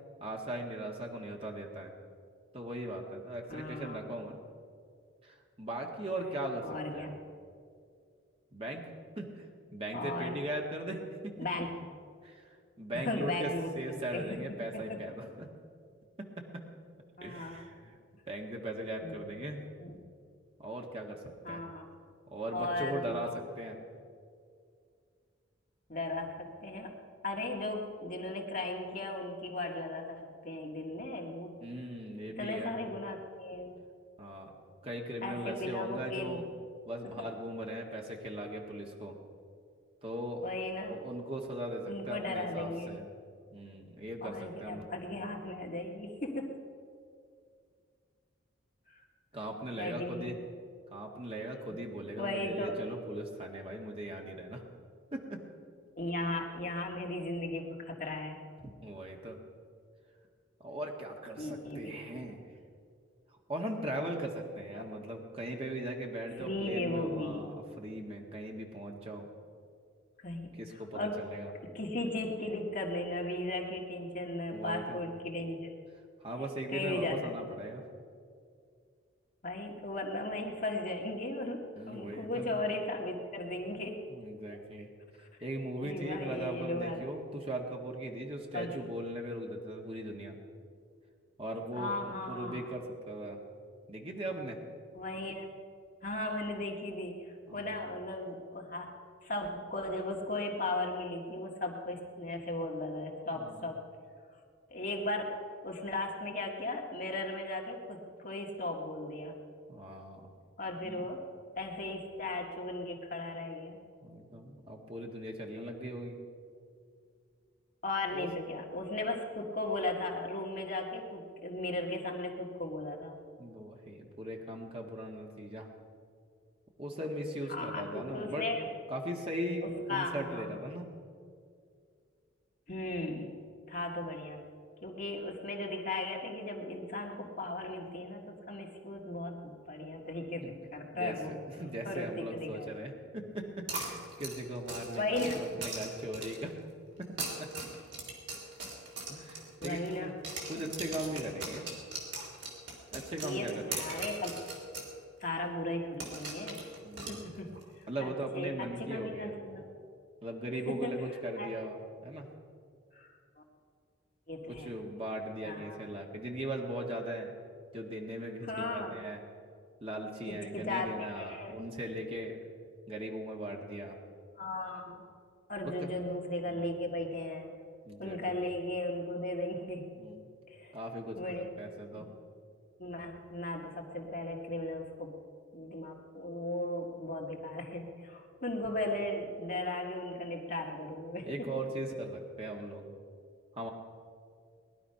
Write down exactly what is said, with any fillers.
आशा ही निराशा को न्योता देता है। तो वही बात है, तो एक्सपेक्टेशन हाँ। रखा हूँ मैं। बाकी और क्या कर सकते हैं? बैंक बैंक से पेटी गायब कर दे। बैंक बैंक लूट के सेफ साइड हो जाएंगे, पैसा ही पैसा। बैंक से पैसे गायब कर देंगे। और क्या कर सकते हैं? और बच्चों को डरा सकते हैं। डरा सकते हैं। अरे जो जिन्होंने क्राइम किया उनकी बात लगा सकते हैं एक दिन में। हम्म ये भी है। सारे गुनाह किए। हाँ, कई क्रिमिनल ऐसे होंगे जो बस बाहर घूम रहे हैं पैसे खिला के पुलिस को, तो उनको सजा दे सकते हैं अपने हिसाब से। हम्म ये कर सकते हैं। हाथ में आ जाएगी। कांपने लगेगा खुद ही, कांपने लगेगा खुद ही बोलेगा तो। चलो पुलिस थाने भाई, मुझे याद ही रहना। यहाँ यहाँ मेरी जिंदगी को खतरा है। वही तो। और क्या कर सकते हैं? और हम ट्रैवल कर सकते हैं यार, मतलब कहीं पे भी जाके बैठ जाओ प्लेन में, फ्री में कहीं भी पहुंच जाओ, किसको पता चलेगा? किसी चीज की दिक्कत नहीं, ना वीजा की टेंशन, ना पासपोर्ट की टेंशन। हाँ बस एक दिन में वापस आना पड़ेगा भाई, तो वरना वहीं फंस जाएंगे और हमको कुछ और ही साबित कर देंगे। एग्जैक्टली। एक मूवी थी लगातार देखियो, तुषार कपूर की थी, जो स्टैचू बोलने में रोक देता था पूरी दुनिया, और वो प्रूव भी कर सकता था। देखी थी आपने? वही। हाँ मैंने देखी थी। वो ना मतलब सबको जब उसको ये पावर मिली थी, वो सबको ऐसे बोल रहा था स्टॉप स्टॉप। एक बार उसने लास्ट में क्या किया, मिरर में जाके खुद को ही स्टॉप बोल दिया, और फिर वो ऐसे ही स्टैचू बन के खड़ा रह गया। अब पूरी दुनिया चलने लग गई होगी। और नहीं तो क्या, उसने बस खुद को बोला था, रूम में जाके खुद मिरर के सामने खुद को बोला था। तो वही पूरे काम का बुरा नतीजा। उसे मिसयूज करता था ना, बट काफी सही इंसर्ट दे रहा था ना। हम्म था तो बढ़िया, क्योंकि उसमें जो दिखाया गया था कि जब इंसान को पावर मिलती है ना, तो उसका मिसयूज बहुत बढ़िया तरीके से करता है। जैसे, जैसे हम लोग सोच रहे हैं किसी को मारने का, चोरी का, कुछ अच्छे काम नहीं करेंगे। अच्छे काम क्या करेंगे? सारा बुरा ही करेंगे। मतलब वो तो अपने मन की हो गया, मतलब गरीबों के लिए कुछ कर दिया है ना, कुछ बांट दिया कैसे लाके, जिनके पास बहुत ज्यादा है, जो देने में करते हैं, लालची है, देना उनसे लेके गरीबों में बांट दिया। और जो जो दूसरे का लेके बैठे हैं उनका लेके उनको दे देंगे। काफी कुछ पैसे तो मैं मैं तो सबसे पहले क्रिमिनल्स को दिमाग, वो बहुत बेकार है, उनको पहले डरा के उनका निपटारा करूंगा। एक और चीज कर सकते हैं हम लोग, हम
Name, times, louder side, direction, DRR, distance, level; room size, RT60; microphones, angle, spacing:
voice 1, 0.2-1.9 2.5-4.4 5.2-7.1 8.5-8.9 9.1-9.4 9.7-11.5 12.2-15.5 16.2-16.6 17.2-18.0 18.2-19.6 20.6-21.6 22.3-23.3 23.5-23.8 31.6-32.8 34.2-34.5 34.8-36.4 36.9-39.2 40.0-40.4 40.9-43.0 43.5-44.8 49.3-50.4 50.9-54.6 55.1-55.4 58.8-59.4 60.6-62.4 63.5-69.3 70.6-71.5 74.5-75.0 76.2-77.9 81.8-82.6 84.1-84.9 85.4-90.4 91.4-93.4 93.9-94.6 97.5-97.7 103.3-103.7 109.7-110.2 110.8-111.1 114.0-116.2 118.1-118.3 123.4-125.7 126.8-128.5 128.9-130.9 140.4-140.5 140.9-146.5 147.0-147.5 149.1-150.1 150.5-151.7 152.9-154.0 156.8-157.4 157.9-159.4 160.2-162.3 164.5-167.3 167.7-169.2 169.8-172.4 172.9-174.0 175.6-175.9 176.4-176.7 177.8-178.4 180.0-180.3 180.7-182.1 191.2-192.9 193.5-193.7, right 1 dB, 30° right, 1 dB, 1.7 m, -39 dB
voice 2, 3.5-4.0 6.6-7.1 9.9-10.4 11.4-11.7 12.9-14.4 14.7-15.0 17.2-17.7 19.0-19.3 19.8-20.0 21.4-21.9 22.5-23.3 25.9-26.9 27.2-31.6 32.2-33.8 35.2-36.5 37.0-37.3 40.4-41.0 41.9-43.0 44.2-46.5 48.9-49.0 49.8-50.3 52.2-52.9 56.0-58.4 61.4-62.3 64.8-64.9 66.4-67.4 70.2-70.5 70.8-71.1 71.7-75.7 76.7-77.4 79.4-81.6 81.9-83.9 84.5-84.6 85.2-85.3 85.8-87.0 88.5-88.7 91.8-92.7 94.9-95.5 96.0-98.9 99.2-103.8 104.7-105.3 105.6-109.3 110.6-111.2 111.6-113.8 117.8-123.2 127.5-128.7 129.6-130.5 132.7-133.3 133.7-134.4 134.8-141.4 141.8-142.7 144.9-145.4 149.6-150.1 153.2-154.3 155.2-156.6 157.1-157.5 157.8-159.7 160.7-161.5 162.9-163.4 164.3-164.7 165.4-165.8 168.4-169.0 170.3-171.6 174.4-175.0 175.5-177.5 178.0-179.9 180.5-180.8 181.2-181.5 181.9-182.0 182.8-185.1 185.5-191.5, left 2 dB, 45° left, 0 dB, 1.8 m, -37 dB
sound 1, 143.7-146.5 147.0-150.0 150.2-154.9 155.2-155.3 156.0-157.6, right 3 dB, 70° right, 3.3 m, -40 dB
20.0 x 11.5 x 5.7 m, 2.2 s
head